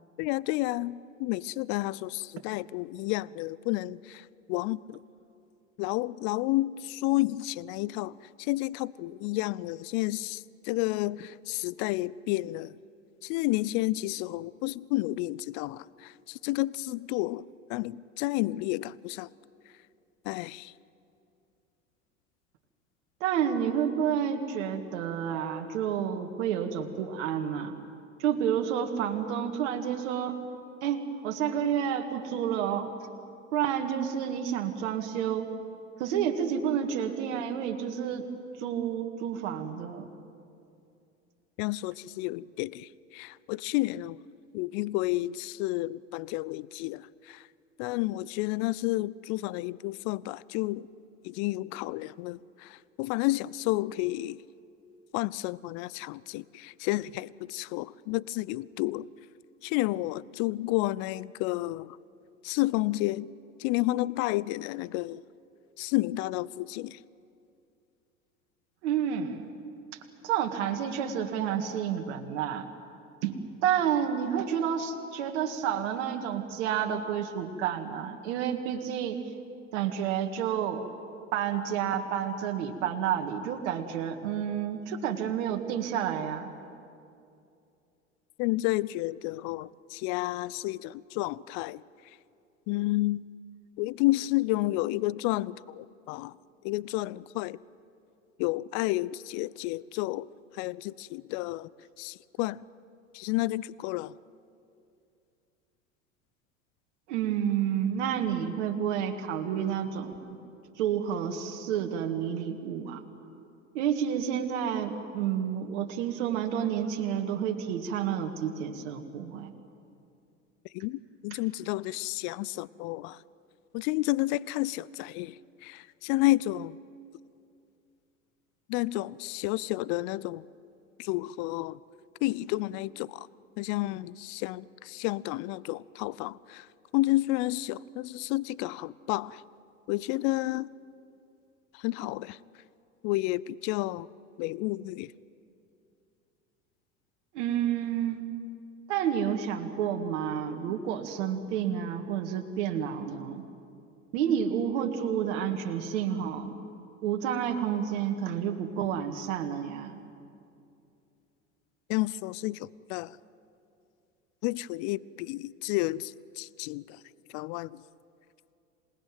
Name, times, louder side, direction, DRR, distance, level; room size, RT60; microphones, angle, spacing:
voice 1, 0.2-5.0 5.8-12.7 13.2-17.4 17.7-19.3 20.2-20.7 41.6-44.2 44.5-47.5 47.8-50.9 51.2-54.4 55.1-59.1 59.6-62.0 62.4-63.3 63.6-65.2 65.8-67.0 88.4-91.8 92.7-93.2 93.8-96.3 96.6-97.6 98.4-100.3 100.5-101.7 102.0-102.6 103.1-104.1 120.7-123.2 123.7-126.8 128.7-130.5 131.0-131.8 132.2-133.3 133.6-136.7 136.9-139.4 139.9-140.7 141.7-142.4 143.0-144.1 144.4-145.1 161.9-163.2 164.4-167.0 167.3-167.8, left 18 dB, 45° left, 22 dB, 0.6 m, -31 dB
voice 2, 23.2-27.7 28.2-30.4 30.8-32.9 33.5-35.5 36.0-38.3 38.6-40.1 68.8-69.5 70.2-72.7 73.2-79.2 79.7-80.8 81.3-86.5 107.1-110.4 110.8-113.0 113.7-119.5 147.3-148.2 148.9-153.4 154.1-156.5 157.0-160.0, right 9 dB, 60° right, 4 dB, 2.1 m, -30 dB
27.0 x 19.5 x 9.3 m, 2.5 s
figure-of-eight pair, 80°, 38 cm